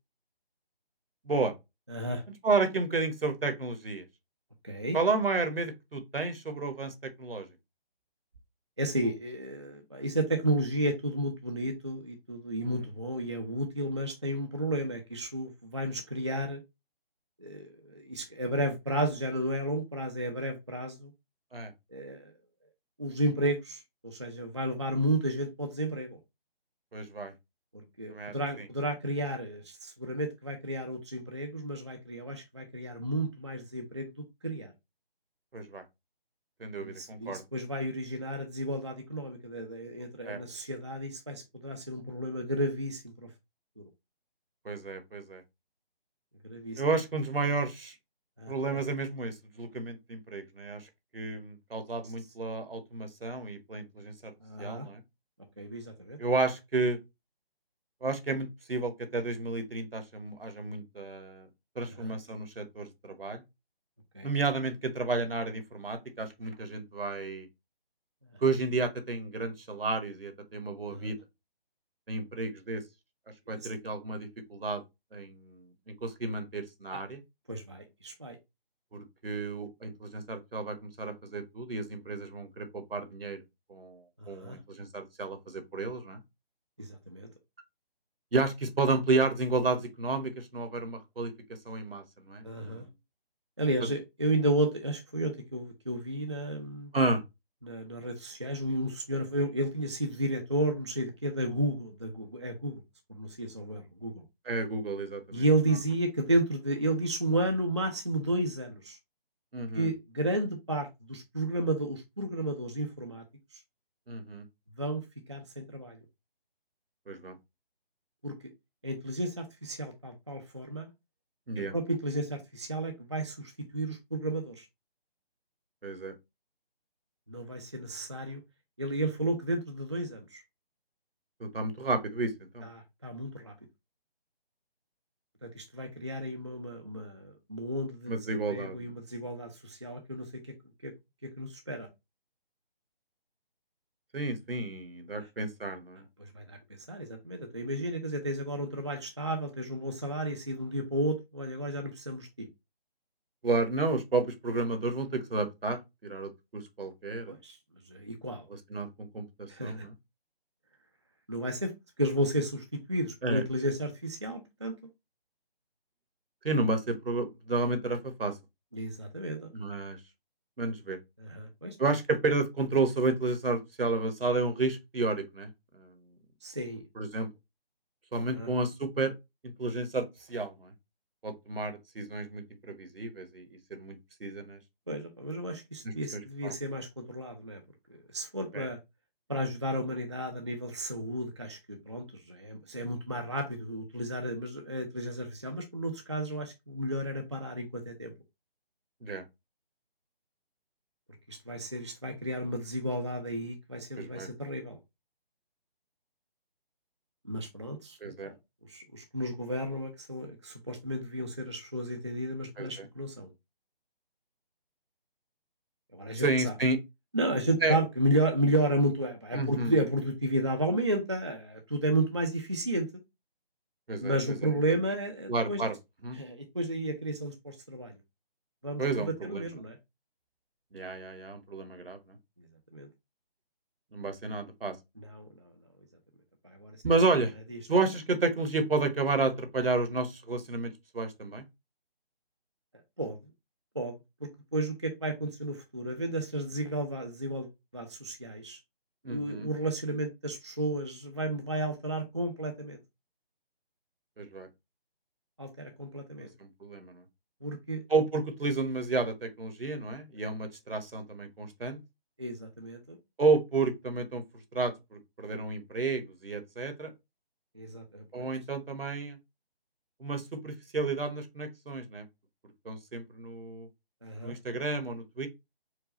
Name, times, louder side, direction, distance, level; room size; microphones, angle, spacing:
voice 1, 1.9-2.2 4.6-5.0 8.8-16.6 17.4-21.1 21.9-22.3 23.0-26.2 27.7-34.7 36.8-43.3 43.8-43.9 46.4-46.8 48.4-48.8 54.4-54.9 55.6-56.2 61.9-62.1 64.1-64.3 70.9-71.1 73.6-73.7 76.9-77.0 77.5-78.4 84.4-84.6 86.8-87.3 92.4-92.9 93.6-96.9 97.6-102.7 103.1-104.2 105.3-109.0 109.7-113.2 114.8-115.0 115.3-116.0 118.2-118.3 118.8-120.9 121.6-124.6 127.3-128.4 128.8-130.4 132.6-133.5 135.4-140.3 140.8-140.9 141.2-141.9 146.2-152.5 157.3-157.6 157.9-158.5 159.5-159.9 161.3-161.7 162.0-164.7 168.7-169.5 171.2-171.8 176.4-176.8 178.4-178.5 184.9-187.6 188.1-188.8 189.3-198.1 201.3-204.8 207.2-208.0 208.2-208.3 208.6-213.3 215.9-216.5 217.1-222.9 224.0-225.6 226.1-228.0 228.6-229.8 232.7-232.9 235.0-235.5 236.4-236.8 237.5-237.6 243.0-243.2 243.8-248.6 249.1-252.8 255.4-256.3 257.4-257.8 262.2-263.0 267.5-268.3 274.0-274.4, right 1 dB, 30° right, 0.4 m, -32 dB
voice 2, 2.4-4.0 4.9-6.9 7.2-7.5 12.6-12.8 21.5-21.7 26.9-27.3 28.1-28.7 35.5-35.8 36.6-37.4 40.2-40.4 44.6-45.4 46.8-47.9 48.5-50.8 51.1-54.3 54.6-55.0 56.2-57.0 58.0-61.5 61.8-63.4 64.2-67.5 68.4-71.2 72.1-72.8 73.5-74.8 75.1-77.2 78.9-83.4 83.7-84.0 84.3-86.2 88.3-91.3 91.7-92.9 93.8-93.9 96.9-97.2 104.4-105.4 109.5-109.9 114.1-114.4 117.1-117.4 121.5-121.7 125.8-126.1 131.4-132.6 138.1-138.9 144.1-146.0 153.4-157.3 158.7-159.9 163.2-163.4 166.4-168.3 169.5-170.0 170.6-171.0 171.8-175.5 175.7-175.9 177.0-177.3 178.1-179.1 179.4-180.7 181.2-184.6 185.8-186.5 188.5-188.7 199.0-199.2 204.0-204.3 208.0-208.3 212.6-212.7 216.2-216.8 217.6-217.8 219.3-219.7 223.9-224.6 225.3-225.7 226.0-226.2 228.8-229.5 230.7-232.2 233.9-234.7 236.8-237.3 237.7-241.4 249.0-249.5 254.2-254.5 256.2-257.0 257.9-261.8 263.2-264.2 264.5-266.9 268.1-269.2 270.0-272.0 272.6-273.7 274.2-275.3, right 3 dB, 65° right, 1.0 m, -31 dB
4.6 x 2.3 x 4.0 m
figure-of-eight pair, 150°, 31 cm